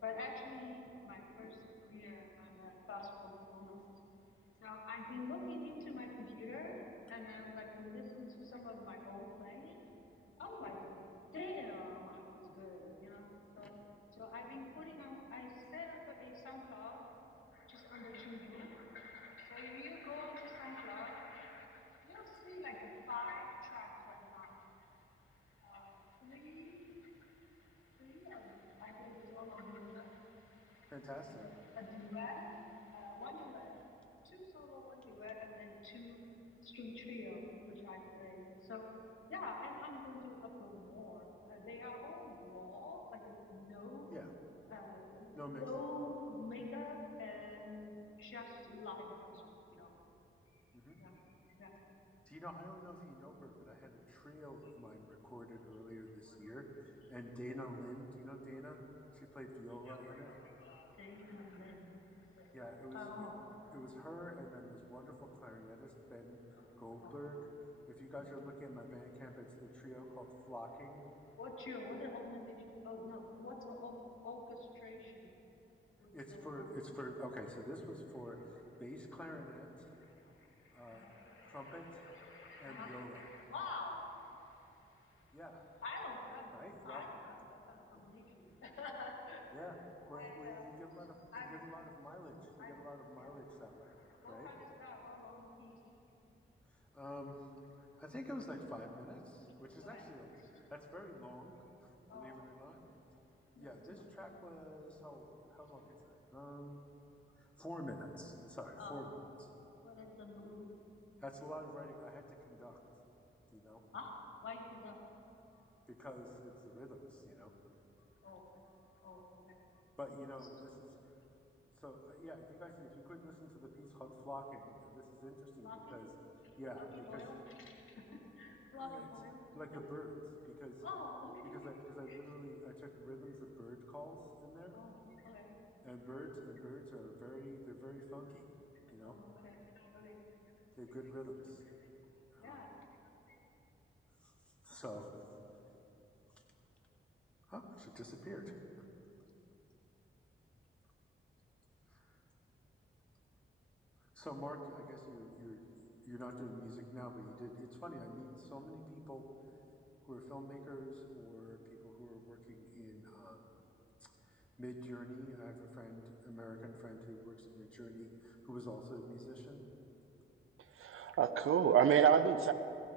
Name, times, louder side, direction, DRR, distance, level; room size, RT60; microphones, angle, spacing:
voice 1, 0.0-3.8 4.6-6.8 7.1-11.0 11.3-33.9 34.2-36.2 36.6-38.8 39.3-44.1 44.7-47.9 48.2-49.9 51.0-51.1 51.6-51.7 56.3-56.4 59.8-63.8 67.0-67.1 71.4-75.3 76.0-76.6 80.0-85.4 85.8-86.5 86.8-89.7 90.0-90.6 91.3-91.6 92.6-92.8 93.2-93.3 93.7-95.8 99.8-100.1 100.3-100.6 102.1-102.4 103.5-104.0 108.8-109.0 109.8-110.7 113.9-114.1 114.4-115.0 115.5-115.7 118.2-118.7 119.0-119.6 125.6-126.0 126.7-129.4 130.8-131.5 132.1-132.2 134.7-135.5 136.2-136.3 139.0-140.4 141.7-141.8 142.4-142.7 143.3-143.4, left 3 dB, 75° left, 0 dB, 2.2 m, -49 dB
voice 2, 30.9-31.5 44.1-44.3 45.3-45.6 50.7-51.0 52.3-58.8 59.1-60.4 62.5-63.0 63.7-66.4 66.8-67.4 67.9-71.1 76.1-79.9 80.7-81.0 81.5-81.8 82.6-83.2 85.3-85.6 86.5-87.0 87.9-88.0 89.5-89.8 90.1-93.9 94.3-94.5 96.7-97.4 97.7-100.4 100.7-101.5 101.8-102.8 103.6-106.8 107.4-109.1 109.4-109.5 111.2-112.8 113.5-113.8 115.9-117.5 120.0-120.9 121.8-126.1 126.6-127.2 128.7-129.1 129.5-130.1 130.4-130.8 131.4-134.8 135.8-138.4 138.9-139.2 140.8-141.6 142.3-142.6 144.2-144.3 144.6-145.1 147.5-148.6 151.9-152.2 154.1-159.2 160.0-163.5 164.0-169.6, equal, 5° left, 0 dB, 2.1 m, -49 dB
voice 3, 170.8-172.5, right 8 dB, 85° right, 12 dB, 0.5 m, -28 dB
16.5 x 16.0 x 3.5 m, 2.9 s
cardioid pair, 65°, 21 cm